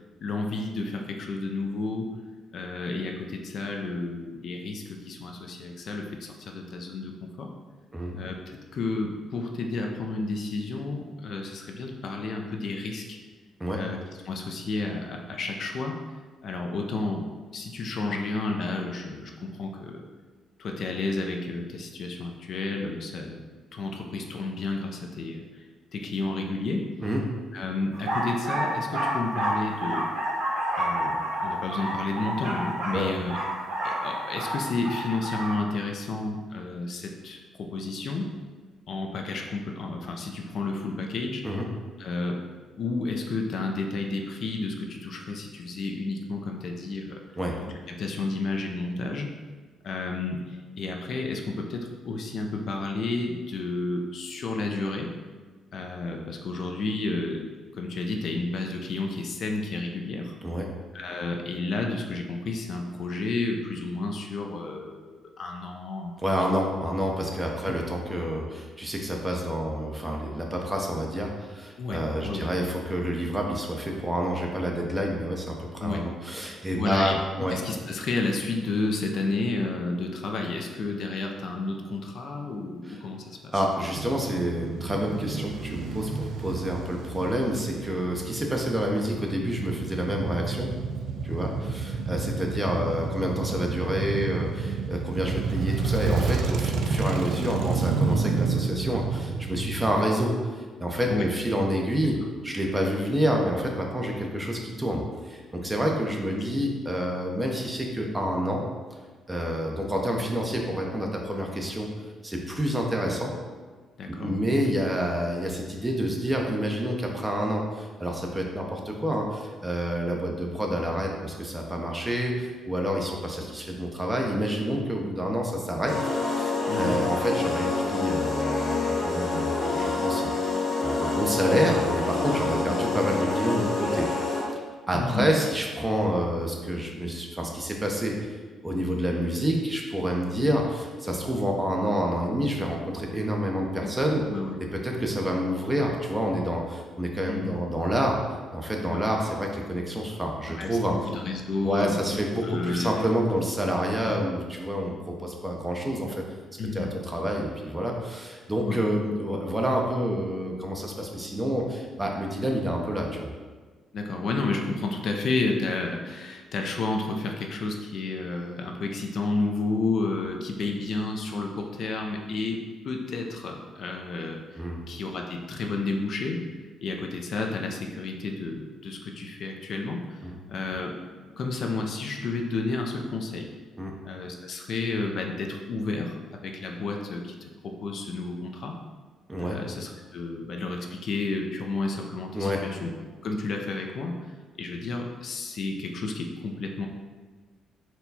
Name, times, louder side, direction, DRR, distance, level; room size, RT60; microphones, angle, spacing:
voice 1, 0.2-2.1 2.5-7.5 8.1-13.2 13.7-14.0 14.3-16.0 16.4-17.3 17.5-20.0 20.6-23.4 23.7-25.7 25.9-26.9 27.5-30.1 30.8-33.4 33.8-38.3 38.9-41.4 42.0-42.4 42.8-47.2 47.6-49.3 49.8-55.1 55.7-57.4 57.8-60.3 60.9-66.2 67.6-67.7 71.8-72.5 75.8-76.0 76.7-77.2 77.5-83.6 101.1-101.3 106.3-106.5 114.0-114.4 126.7-127.0 132.6-132.8 134.9-135.3 144.3-144.5 147.3-147.5 148.9-149.0 150.5-152.0 152.3-153.1 154.0-154.2 156.6-156.9 158.6-158.8 163.9-176.5 176.8-181.0 181.3-183.5 184.0-188.8 189.4-192.9 193.2-194.1 194.6-196.9, left 3 dB, 60° left, 2 dB, 0.4 m, -31 dB
distant-dogs-barking-sound-effect, 27.9-35.6, right 1 dB, 85° right, 1.3 m, -30 dB
voice 2, 66.2-77.6 82.8-83.0 83.5-90.7 91.2-102.2 102.4-108.6 109.3-111.9 112.2-113.3 114.1-125.9 126.2-134.1 134.9-138.3 138.6-144.2 144.7-148.2 148.5-151.0 151.6-156.2 156.7-163.3 174.5-174.8 180.2-180.3 183.8-183.9 189.3-189.6 192.3-192.6, equal, 15° right, 0 dB, 0.7 m, -28 dB
Male speech man speaking / Motorcycle / Idling, 83.9-99.9, right 4 dB, 70° right, 0.3 m, -30 dB
sound 1, 125.9-134.6, left 3 dB, 35° left, 1.0 m, -27 dB
4.4 x 2.2 x 4.0 m, 1.4 s
cardioid pair, 90°, 0 cm